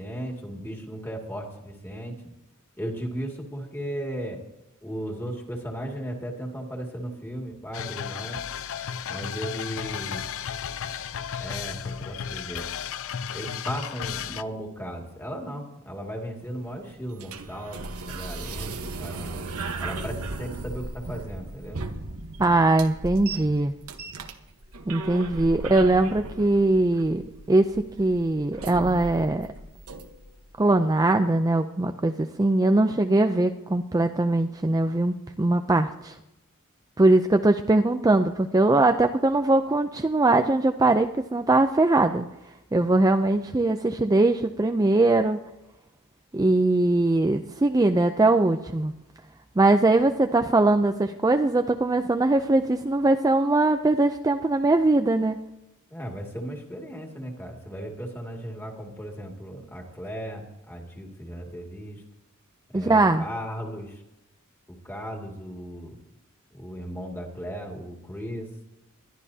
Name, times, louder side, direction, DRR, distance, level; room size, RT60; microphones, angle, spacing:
voice 1, 0.0-2.1 2.8-4.4 4.8-8.4 9.1-10.3 11.4-12.7 13.3-19.5 19.8-21.8 55.9-62.0 62.7-64.0 64.7-66.0 66.5-68.5, equal, 10° left, 0 dB, 2.2 m, -36 dB
Rajiwali Jogja Street Percussion-Java, 7.7-14.4, left 8 dB, 65° left, 0.5 m, -34 dB
sound 1, 16.4-30.4, right 3 dB, 75° right, 1.2 m, -37 dB
voice 2, 22.4-23.7 24.9-27.2 27.5-29.5 30.6-36.2 37.0-42.3 42.7-45.4 46.3-48.9 49.6-55.4 62.7-63.2, right 2 dB, 15° right, 6 dB, 0.4 m, -21 dB
21.5 x 12.0 x 2.8 m, 0.92 s
head